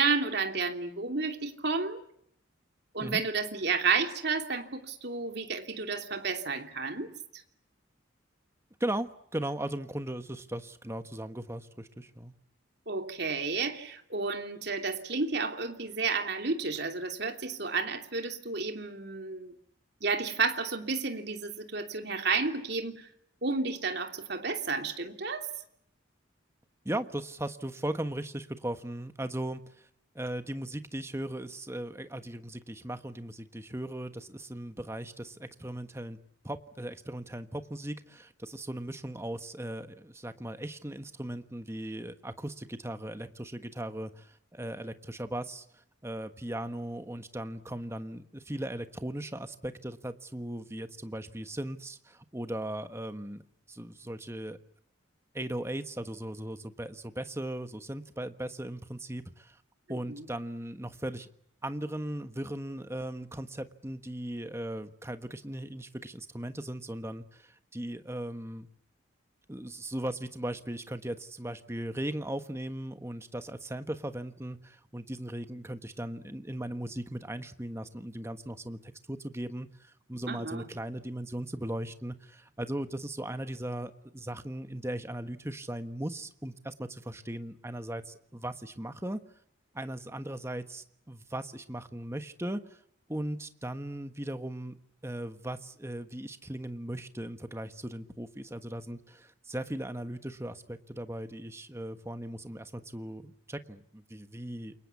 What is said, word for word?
oder an deren Niveau möchte ich kommen. Und mhm. wenn du das nicht erreicht hast, dann guckst du, wie, wie du das verbessern kannst. Genau, genau. Also im Grunde ist es das genau zusammengefasst, richtig, ja. Okay, und äh, das klingt ja auch irgendwie sehr analytisch. Also das hört sich so an, als würdest du eben ja, dich fast auch so ein bisschen in diese Situation hereinbegeben, um dich dann auch zu verbessern. Stimmt das? Ja, das hast du vollkommen richtig getroffen. Also äh, die Musik, die ich höre, ist, äh, also die Musik, die ich mache und die Musik, die ich höre, das ist im Bereich des experimentellen Pop, äh, experimentellen Popmusik. Das ist so eine Mischung aus, äh, ich sag mal, echten Instrumenten wie Akustikgitarre, elektrische Gitarre, äh, elektrischer Bass, äh, Piano, und dann kommen dann viele elektronische Aspekte dazu, wie jetzt zum Beispiel Synths oder ähm, so, solche achthundertachts, also so, so, so, so Bässe, so Synth-Bässe im Prinzip, und dann noch völlig anderen wirren ähm, Konzepten, die äh, kein, wirklich, nicht, nicht wirklich Instrumente sind, sondern die ähm, sowas wie zum Beispiel, ich könnte jetzt zum Beispiel Regen aufnehmen und das als Sample verwenden, und diesen Regen könnte ich dann in, in meine Musik mit einspielen lassen, um dem Ganzen noch so eine Textur zu geben, um so Aha. mal so eine kleine Dimension zu beleuchten. Also das ist so einer dieser Sachen, in der ich analytisch sein muss, um erstmal zu verstehen, einerseits, was ich mache, andererseits, was ich machen möchte, und dann wiederum, äh, was, äh, wie ich klingen möchte im Vergleich zu den Profis. Also da sind sehr viele analytische Aspekte dabei, die ich äh, vornehmen muss, um erstmal zu checken, wie, wie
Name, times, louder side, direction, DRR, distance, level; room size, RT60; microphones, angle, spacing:
voice 1, 0.0-2.0 2.9-7.1 12.9-19.5 20.0-23.1 23.4-25.5 59.9-60.2 80.3-80.6, right 4 dB, 55° right, 5 dB, 3.0 m, -31 dB
voice 2, 8.8-12.3 26.8-29.9 30.1-36.2 36.4-45.6 46.0-53.4 53.7-54.6 55.3-59.6 59.9-61.3 61.6-68.7 69.5-89.2 89.7-92.8 93.1-94.7 95.0-104.7, right 1 dB, 15° right, 9 dB, 1.3 m, -38 dB
28.5 x 23.0 x 8.5 m, 0.72 s
head